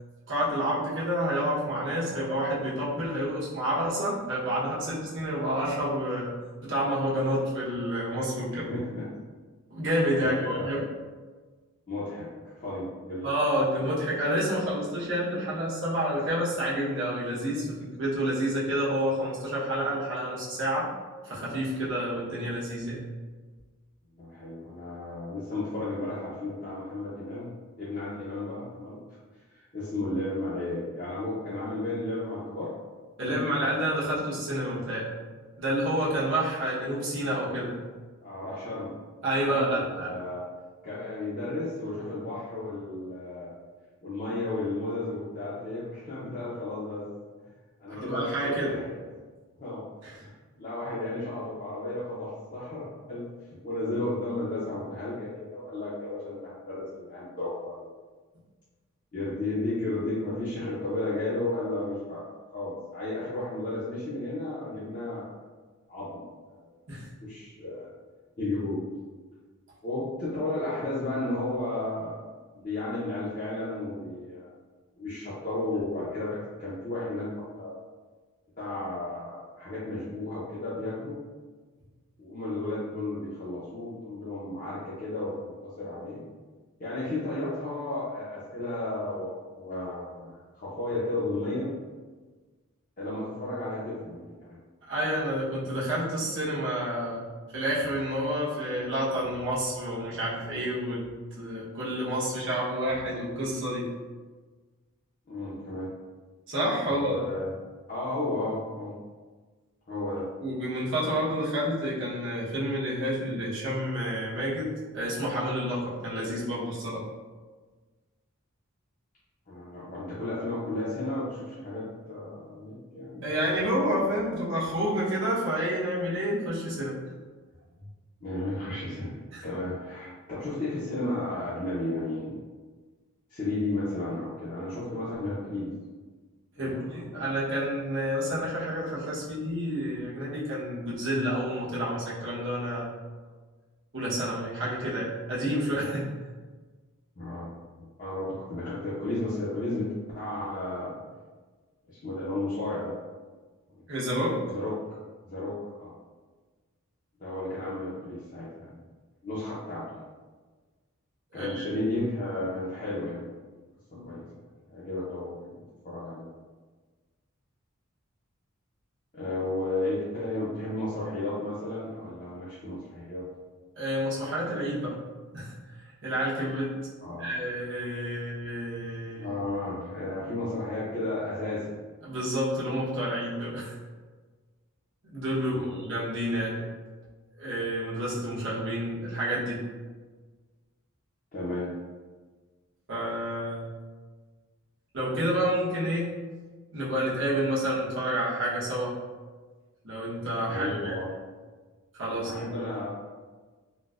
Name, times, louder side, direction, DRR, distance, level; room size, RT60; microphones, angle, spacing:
voice 1, 0.3-8.7 9.7-10.8 13.2-20.9 21.2-23.0 33.2-35.1 35.6-37.8 39.2-40.1 47.9-48.8 50.0-50.2 66.9-67.1 94.9-97.3 97.5-101.1 101.3-103.9 106.5-107.2 110.4-117.0 123.2-127.0 129.3-129.4 136.6-142.9 143.9-146.1 153.9-154.5 161.3-161.8 163.9-164.0 173.8-175.0 175.3-175.5 176.0-176.7 177.2-179.3 182.0-183.7 185.0-186.7 187.4-189.6 192.9-193.7 194.9-196.1 196.7-199.0 199.8-201.0 201.9-202.5, equal, 60° right, -8 dB, 1.0 m, -29 dB
voice 2, 8.7-9.1 10.2-10.7 11.9-13.3 24.2-27.5 27.8-29.0 29.7-32.7 33.2-33.5 38.2-38.9 39.4-40.4 40.8-43.5 44.0-47.1 47.8-48.8 49.6-49.8 50.2-50.3 50.6-53.3 53.6-57.9 59.1-62.2 62.5-65.3 65.9-66.2 66.6-66.7 67.2-67.9 68.4-68.8 69.8-72.2 72.6-74.5 75.0-77.7 78.6-81.2 82.2-86.2 86.8-91.7 93.0-94.5 105.3-105.9 106.8-107.5 107.9-109.0 109.9-110.3 119.5-123.6 128.2-129.1 129.4-132.4 133.3-135.7 136.6-137.3 147.2-147.5 148.0-149.9 150.2-151.0 151.9-152.9 153.7-153.8 154.5-154.7 155.2-155.9 157.2-158.8 159.2-159.9 161.3-163.3 164.0-164.2 164.7-165.6 165.8-166.2 169.1-173.3 177.0-177.3 179.1-181.7 185.5-185.8 191.3-191.7 200.5-201.1 202.2-202.9, left 2 dB, 40° left, -10 dB, 0.6 m, -33 dB
4.0 x 2.1 x 2.4 m, 1.4 s
head